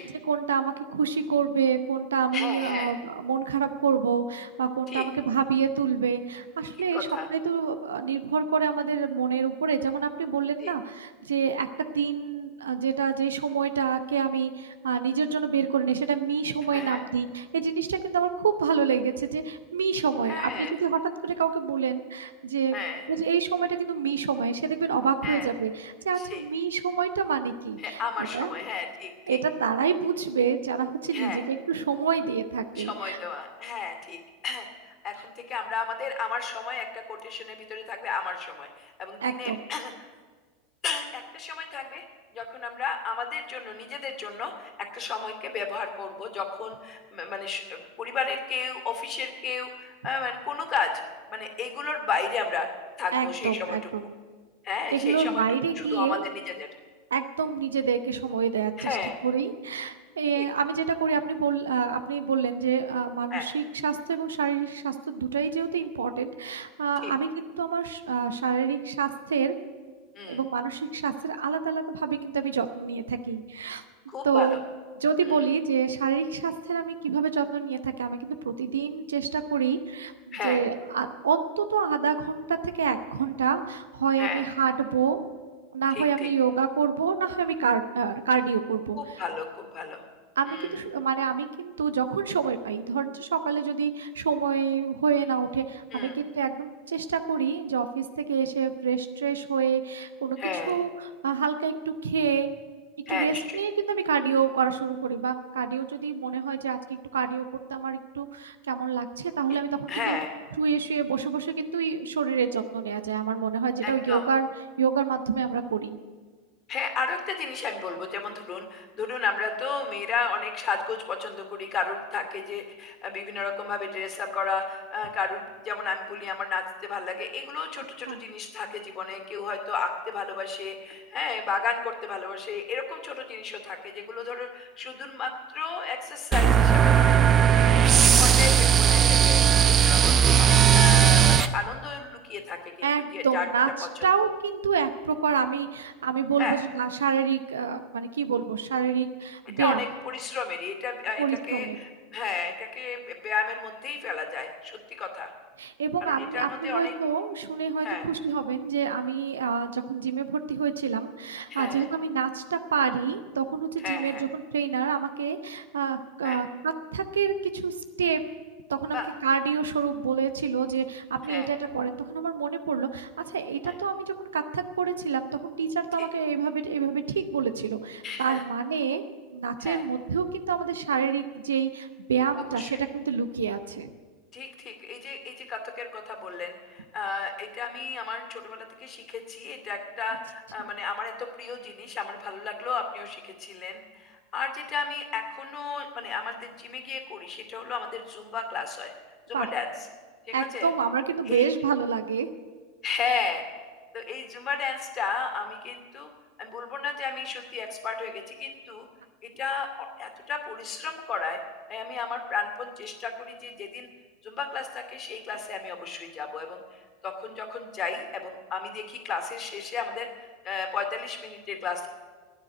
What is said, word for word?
যে কোনটা আমাকে খুশি করবে, কোনটা আমি হ্যাঁ, আ হ্যাঁ। মন খারাপ করব বা কোনটা ঠিক। আমাকে ভাবিয়ে তুলবে। আসলে ঠিক কথা। সবটাই তো আ নির্ভর করে আমাদের মনের উপরে। যেমন আপনি বললেন না ঠিক। যে একটা দিন আ যেটা যে সময়টাকে আমি আ নিজের জন্য বের করে নিই সেটা মি সময়ে নাম হ্যাঁ, দিই। এই জিনিসটা কিন্তু আমার খুব ভালো লেগেছে যে মি সময়। আপনি হ্যাঁ, যদি হঠাৎ করে কাউকে বলেন যে, হ্যাঁ, যে এই সময়টা কিন্তু মি সময় সে দেখবেন অবাক হয়ে হ্যাঁ, যাবে। যে আচ্ছা সেই। মি সময়টা মানে কি? হ্যাঁ, আমার এটা সময়। হ্যাঁ, ঠিক, ঠিক। এটা তারাই বুঝবে যারা হচ্ছে হ্যাঁ। নিজেকে একটু সময় দিয়ে থাকে। সময় দেওয়া। হ্যাঁ, ঠিক। এখন থেকে আমরা আমাদের আমার সময় একটা কোটেশন এর ভিতরে থাকবে আমার সময়। এবং দিনে একদম। একটা সময় থাকবে যখন আমরা আমাদের জন্য, নিজেদের জন্য একটা সময়কে ব্যবহার করব। যখন মা মানে স পরিবারের কেউ, অফিসের কেউ, আ মানে কোনো কাজ মানে এগুলোর বাইরে আমরা থাকবো সেই একদম, সময়টুকু। একদম। হ্যাঁ, সেই এগুলোর সময়টুকু বাইরে শুধু গিয়ে আমাদের নিজেদের। একদম নিজেদেরকে সময় দেয়ার হ্যাঁ, চেষ্টা করি। এ ঠিক। আমি যেটা করি আপনি বল আ আপনি বললেন যে আ হ্যাঁ, মানসিক স্বাস্থ্য এবং শারীরিক স্বাস্থ্য দুটাই যেহেতু ইম্পোর্টেন্ট, আ ঠিক। আমি কিন্তু আমার স আ শারীরিক স্বাস্থ্যের হুম, এবং মানসিক স্বাস্থ্যের আলাদা, আলাদাভাবে কিন্তু আমি যত্ন নিয়ে থাকি। খুব তো ভালো। যদি হুম, বলি যে শারীরিক স্বাস্থ্যের আমি কিভাবে যত্ন নিয়ে থাকি, আমি কিন্তু প্রতিদিন চেষ্টা করি যে হ্যাঁ, আ অন্তত আধা ঘন্টা থেকে এক ঘন্টা হয় হ্যাঁ, আমি হাঁটবো, না ঠিক, হয় আমি ঠিক। ইয়োগা করব, না হয় আমি কার আ কার্ডিও করব। খুব ভালো, খুব ভালো। আমি হুম, কিন্তু স মানে আমি কিন্তু যখন সময় পাই, ধরেন যে সকালে যদি সময় হয়ে না ওঠে, আমি হুম, কিন্তু একদম চেষ্টা করি যে অফিস থেকে এসে ফ্রেশ-ট্রেশ হয়ে কোনো কিছু হ্যাঁ, আ হালকা একটু খেয়ে, একটু হ্যাঁ, রেস্ট নিশ্চয়ই। নিয়ে কিন্তু আমি কার্ডিও করা শুরু করি বা কার্ডিও যদি মনে হয় যে আজকে একটু কার্ডিও করতে আমার একটু কেমন লাগছে, তাহলে ই আমি তখন কিন্তু হ্যাঁ, শুয়ে, শুয়ে বসে, বসে কিন্তু এই শরীরের যত্ন নেয়া যায়। আমার মনে হয় যেটা একদম। ইয়োগার ইয়োগার মাধ্যমে আমরা করি। হ্যাঁ, আরো একটা জিনিস আমি বলব যেমন ধরুন, ধরুন আমরা তো মেয়েরা অনেক সাজগোজ পছন্দ করি। কারোর থাকে যে আ বিভিন্ন রকমভাবে ড্রেস আপ করা, আ কারোর যেমন আমি বলি আমার নাচতে ভাল লাগে। এগুলোও ছোট, ছোট জিনিস থাকে জীবনে। কেউ হয়তো আঁকতে ভালোবাসে, হ্যাঁ? বাগান করতে ভালোবাসে। এরকম ছোট জিনিসও থাকে যেগুলো ধরুন শুধুমাত্র এক্সারসাইজ হিসেবে এই পর্যায়ে পেছনে থেকে এগুলোর মধ্যে আ অনেক আনন্দ লুকিয়ে থাকে কিন্তু যে একদম। যার যেটা পছন্দ। নাচটাও কিন্তু এক প্রকার আমি, আমি বলব হ্যাঁ। যে না শারীরিক আ মানে কি বলব শারীরিক এটা ব্যায়াম, অনেক পরিশ্রমেরই। এটা আ এটাকে পরিশ্রমের হ্যাঁ, এটাকে বে ব্যায়ামের মধ্যেই ফেলা যায়। সত্যি কথা। এবং কারণ আপনি এটার আপনি মধ্যে অনেক হয়তো শুনে হয়তো হ্যাঁ, খুশি হবেন যে আমি আ যখন জিমে ভর্তি হয়েছিলাম, আ হ্যাঁ, যেহেতু আমি নাচটা পারি, তখন হচ্ছে হ্যাঁ, জিমের হ্যাঁ, যখন ট্রেইনার আমাকে আ কা হ্যাঁ। কত্থকের কিছু স্টেপ তখন বাহ! আমাকে কার্ডিও স্বরূপ বলেছিল যে, "আপনি হ্যাঁ, এটা, এটা করেন।" তখন আমার মনে পড়ল, আচ্ছা এটা হ্যাঁ, তো আমি যখন কত্থক করেছিলাম তখন টিচার তো ঠিক। আমাকে এভাবে, এভাবে ঠিক বলেছিল। তার মানে নাচের হ্যাঁ, মধ্যেও কিন্তু আমাদের শারীরিক যেই ব্যায়ামটা সেটা অবশ্যই। কিন্তু লুকিয়ে আছে। ঠিক, ঠিক। এই যে এই যে কাতকের কথা বললেন, আ এটা আমি আমার ছোটবেলা থেকে শিখেছি। এটা একটা আচ্ছা, আ আচ্ছা। মানে আমার এত প্রিয় জিনিস, আমার ভালো লাগলো আপনিও শিখেছিলেন। আর যেটা আমি এখনো মানে আমাদের জিমে গিয়ে করি সেটা হলো আমাদের জুম্বা ক্লাস হয়। জুম্বা বাহ! ড্যান্স। ঠিক আছে? একদম আমার কিন্তু এই বেশ ভালো লাগে। হ্যাঁ, তো এই জুম্বা ড্যান্সটা আমি কিন্তু আমি বলব না যে আমি সত্যি এক্সপার্ট হয়ে গেছি। কিন্তু এটা অ এতটা পরিশ্রম করায়, তাই আমি আমার প্রাণপণ চেষ্টা করি যে যেদিন জুম্বা ক্লাস থাকে সেই ক্লাসে আমি অবশ্যই যাব এবং তখন যখন যাই এবং আমি দেখি ক্লাসের শেষে আমাদের অ্যা পঁয়তাল্লিশ মিনিটের ক্লাস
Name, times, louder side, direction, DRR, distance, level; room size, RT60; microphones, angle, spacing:
voice 1, 0.0-22.8 23.1-28.5 29.3-33.2 39.2-39.6 53.1-54.1 54.9-56.3 57.1-59.0 59.2-69.5 70.3-73.8 74.2-74.6 75.0-85.2 85.7-89.2 90.4-100.4 100.7-101.7 102.0-102.5 103.1-107.5 107.7-110.2 110.6-114.5 114.8-116.0 128.1-128.2 137.5-137.8 142.8-149.8 151.2-151.8 155.6-168.2 168.7-179.0 179.3-183.9 199.3-199.5 200.3-202.3 203.1-203.2, right 7 dB, 80° right, 11 dB, 0.7 m, -27 dB
voice 2, 2.3-2.9 4.9-5.0 6.9-7.3 10.6-10.7 16.7-17.0 20.3-20.7 22.7-23.0 25.2-25.5 26.2-26.4 27.8-29.4 31.1-31.4 32.8-39.9 40.8-42.0 42.3-51.0 51.3-52.7 53.0-53.8 54.6-55.4 55.7-56.7 58.8-59.2 60.4-60.5 63.3-63.5 67.0-67.1 70.1-70.4 74.1-74.6 75.2-75.3 80.3-80.6 84.2-84.4 85.9-86.3 88.9-90.0 90.5-90.8 95.9-96.1 100.4-100.8 103.1-103.6 109.9-110.3 113.8-114.2 116.7-137.2 137.5-139.4 139.7-142.9 143.1-143.5 143.8-143.9 146.4-146.6 149.6-155.3 156.0-156.9 157.8-158.0 161.5-161.9 163.8-164.3 166.2-166.4 168.9-169.1 171.3-171.5 173.6-173.8 176.0-176.1 178.0-178.4 179.6-179.8 182.3-182.7 184.3-198.9 199.3-199.7 200.3-200.7 201.3-201.5 202.8-203.5 203.9-206.1 206.4-208.9 209.2-211.4 211.7-213.9 214.2-221.9, left 5 dB, 35° left, 5 dB, 2.4 m, -33 dB
sound 1, 136.3-141.5, right 8 dB, 30° right, 0.7 m, -18 dB
12.0 x 9.7 x 8.9 m, 1.5 s
figure-of-eight pair, 85°, 0 cm